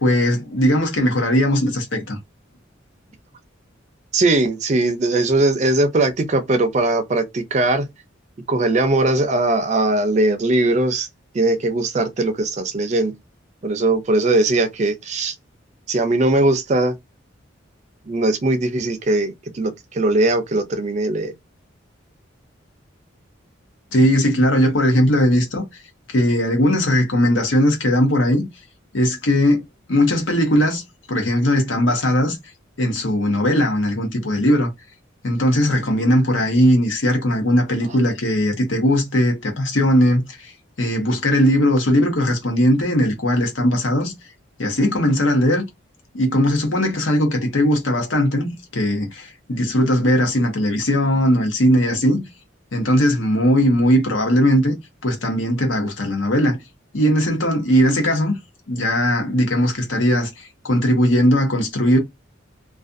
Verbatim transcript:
pues digamos que mejoraríamos en ese aspecto. Sí, sí, de- eso es, es de práctica, pero para practicar y cogerle amor a, a- a leer libros, tiene que gustarte lo que estás leyendo. Por eso, por eso decía que si a mí no me gusta, no es muy difícil que, que lo, que lo lea o que lo termine de leer. Sí, sí, claro, yo por ejemplo he visto que algunas recomendaciones que dan por ahí es que muchas películas, por ejemplo, están basadas en su novela o en algún tipo de libro. Entonces recomiendan por ahí iniciar con alguna película que a ti te guste, te apasione, eh, buscar el libro o su libro correspondiente en el cual están basados y así comenzar a leer. Y como se supone que es algo que a ti te gusta bastante, que disfrutas ver así en la televisión o el cine y así, entonces muy, muy probablemente pues también te va a gustar la novela. Y en ese enton- y en ese caso ya digamos que estarías contribuyendo a construir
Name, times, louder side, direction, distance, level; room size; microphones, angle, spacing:
voice 1, 0.0-2.2 23.9-25.6 26.1-28.5 28.9-29.6 29.9-30.8 31.1-32.4 32.8-34.7 35.2-44.1 44.6-45.6 46.1-52.2 52.7-54.7 55.0-56.6 56.9-58.4 58.7-62.0, equal, 75° left, 0.9 m, -18 dB
voice 2, 4.1-7.9 8.5-11.1 11.3-13.1 13.6-15.3 15.9-17.0 18.1-21.3, right 2 dB, 35° right, 0.4 m, -19 dB
2.4 x 2.3 x 2.5 m
head